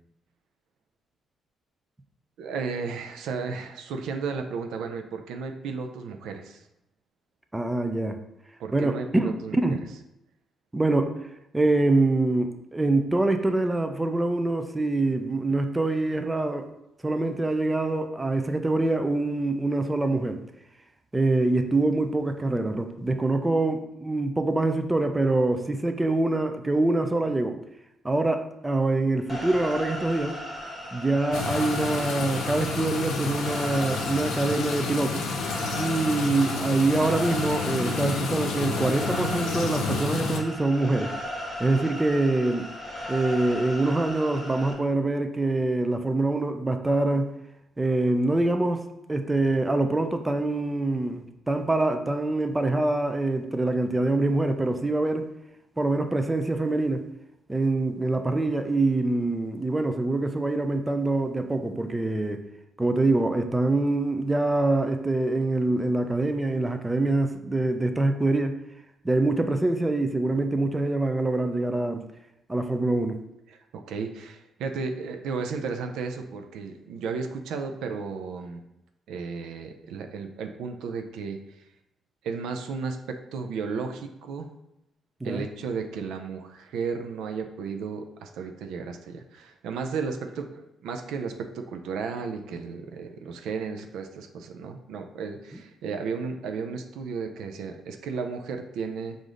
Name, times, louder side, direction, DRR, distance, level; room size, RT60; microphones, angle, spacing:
voice 1, 2.4-6.6 8.6-9.6 73.5-78.6 79.1-81.6 82.2-84.5 85.2-99.2, right 5 dB, 85° right, 5 dB, 0.4 m, -34 dB
voice 2, 7.5-8.2 8.7-9.8 10.7-11.2 11.5-16.7 17.0-20.4 21.1-27.6 28.0-30.4 30.9-35.2 35.8-41.1 41.6-42.7 43.1-47.3 47.8-48.8 49.1-55.3 55.8-57.0 57.5-62.4 62.8-68.5 69.0-72.0 72.5-73.2 85.2-85.4, right 2 dB, 15° right, 7 dB, 0.4 m, -25 dB
sound 1, 29.3-44.7, left 1 dB, 5° left, 1.4 m, -36 dB
sound 2, 31.3-40.4, left 4 dB, 80° left, 0.6 m, -30 dB
4.9 x 2.6 x 3.7 m, 0.85 s
cardioid pair, 90°, 0 cm